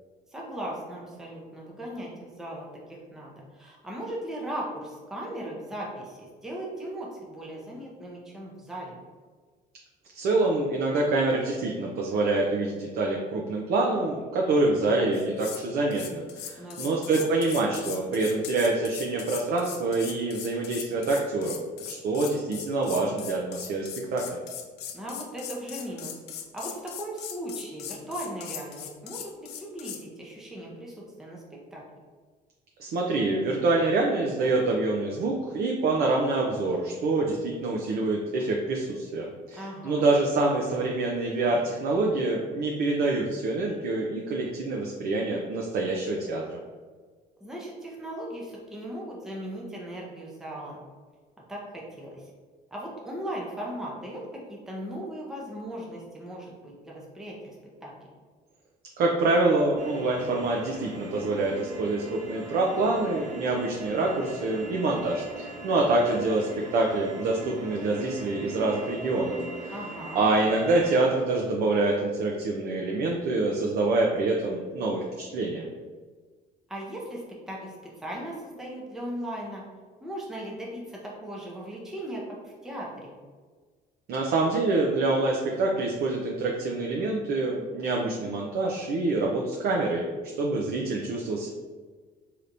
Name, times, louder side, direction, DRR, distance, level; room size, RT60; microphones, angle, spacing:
voice 1, 0.3-9.0 16.6-17.3 24.9-31.8 39.5-40.1 47.4-50.8 51.5-52.3 52.7-57.6 57.8-58.1 69.7-70.2 76.7-79.7 80.0-82.2 82.6-83.2, right 1 dB, 5° right, -4 dB, 0.6 m, -38 dB
voice 2, 10.1-24.4 32.8-46.6 59.0-69.7 70.1-75.7 84.1-90.1 90.4-91.5, right 2 dB, 65° right, -1 dB, 0.5 m, -26 dB
sound 1, 15.1-15.6 15.9-30.0, left 9 dB, 75° left, 0.4 m, -40 dB
sound 2, 59.8-70.9, right 1 dB, 45° right, 1.0 m, -41 dB
3.3 x 2.8 x 2.5 m, 1.5 s
cardioid pair, 110°, 17 cm